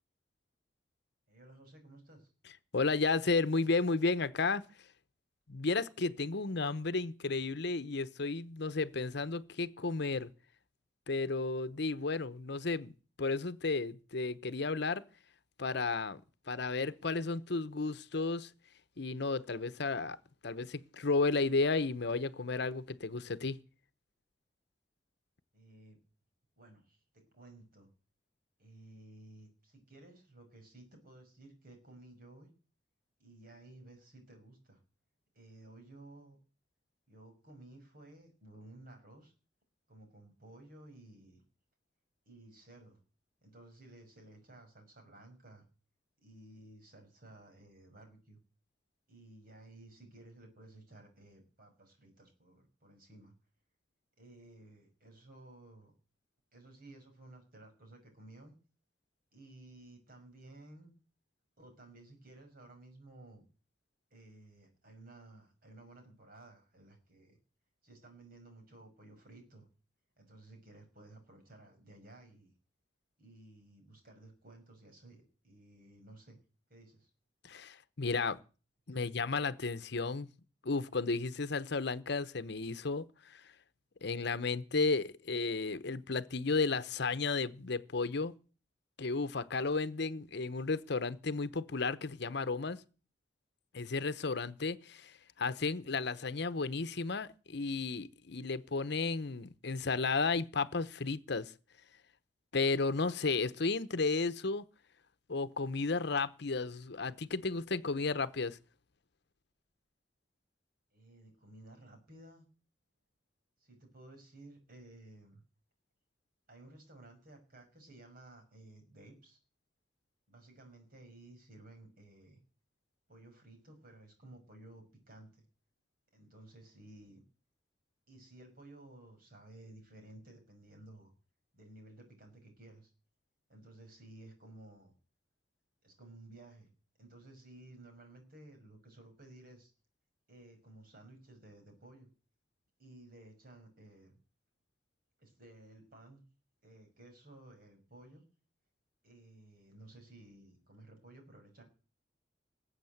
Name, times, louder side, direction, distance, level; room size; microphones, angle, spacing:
voice 1, 1.3-2.3 25.5-26.0 26.6-27.9 28.6-32.5 33.2-34.8 35.3-36.4 37.1-39.3 39.9-41.4 42.3-43.0 43.4-45.6 46.2-48.4 49.1-53.3 54.2-55.9 56.5-58.5 59.3-60.9 61.6-63.5 64.1-67.4 67.8-69.7 70.2-72.5 73.2-76.4 76.7-77.1 78.9-79.1 110.9-112.5 113.6-115.4 116.5-119.4 120.3-122.4 123.1-125.4 126.1-127.2 128.1-131.1 131.5-132.9 133.5-134.9 135.8-136.7 137.0-139.7 140.3-142.1 142.8-144.2 145.2-146.2 146.6-148.2 149.0-151.6, right 2 dB, 55° right, 5.9 m, -55 dB
voice 2, 2.7-4.6 5.5-10.3 11.1-12.9 13.2-15.0 15.6-16.2 16.5-18.5 19.0-20.2 20.4-23.6 77.4-78.4 78.9-80.3 80.6-83.4 84.0-88.3 89.0-92.8 93.7-101.5 102.5-104.6 105.3-108.6, left 3 dB, 65° left, 0.9 m, -33 dB
19.5 x 8.0 x 8.0 m
head